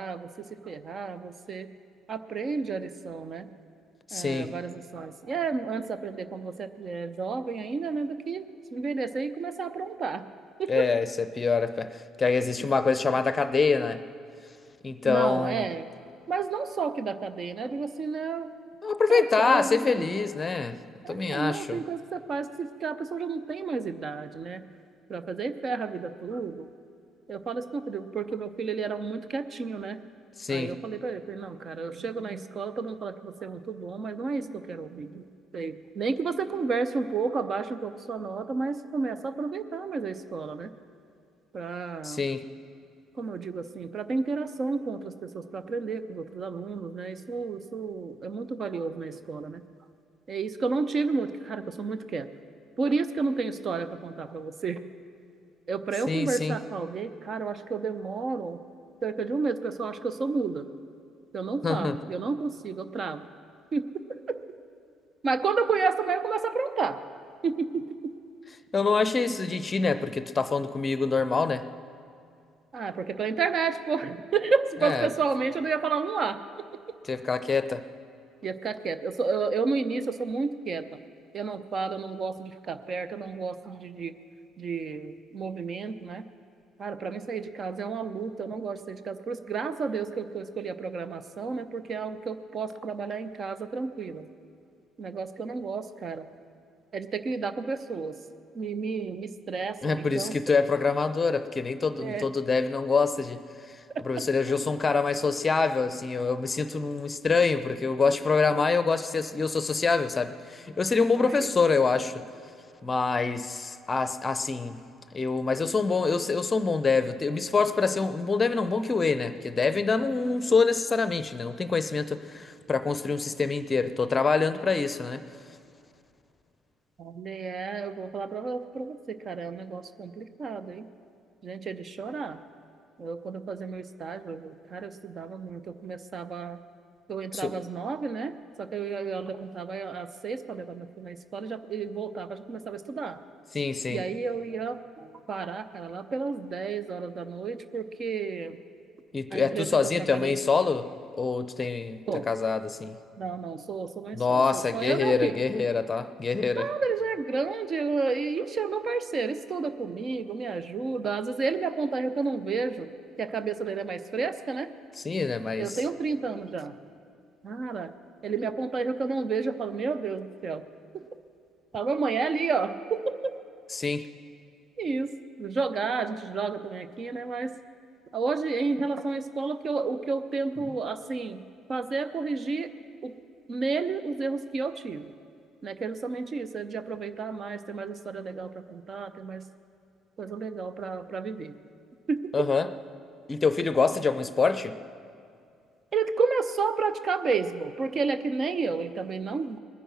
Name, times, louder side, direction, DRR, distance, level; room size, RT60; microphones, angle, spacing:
voice 1, 0.0-1.7 2.1-3.5 4.1-8.5 8.7-10.3 10.6-10.9 12.6-12.7 15.0-15.9 16.3-18.5 19.1-20.1 21.0-24.6 25.1-26.7 27.3-30.0 30.5-35.2 35.5-40.7 41.5-42.3 43.2-49.6 50.3-52.3 52.8-54.8 55.7-58.6 59.0-60.7 61.3-63.3 63.7-64.4 65.2-67.0 67.4-68.1 72.7-76.6 78.4-81.0 81.3-84.1 84.6-86.2 86.8-94.3 95.0-96.3 96.9-98.2 98.5-100.6 102.0-102.3 111.2-111.5 127.0-130.9 131.4-132.4 133.0-136.6 137.1-143.2 143.9-148.6 149.3-150.4 152.1-152.3 153.2-155.4 156.5-162.9 163.2-164.7 165.6-166.8 167.4-167.9 168.2-170.6 170.9-171.1 171.7-173.4 174.8-175.1 175.4-177.6 178.1-181.4 181.7-182.7 183.0-183.1 183.5-185.1 185.6-189.4 190.2-191.6 192.1-192.5 195.9-199.6, right 4 dB, 40° right, 12 dB, 0.6 m, -31 dB
voice 2, 4.1-4.5 10.7-11.0 11.3-14.0 14.8-15.6 18.8-20.8 21.1-21.8 30.4-30.7 42.0-42.4 56.1-56.5 61.6-62.0 68.7-71.6 74.8-75.1 77.1-77.8 99.8-103.4 104.1-112.1 112.8-114.8 115.1-125.2 137.3-137.5 143.5-144.0 149.1-150.8 151.2-152.0 152.3-153.0 154.1-156.7 165.0-165.7 173.7-174.1 192.3-192.6 193.3-194.7, left 4 dB, 25° left, 12 dB, 0.6 m, -25 dB
20.5 x 10.0 x 6.1 m, 2.5 s
figure-of-eight pair, 50°, 0 cm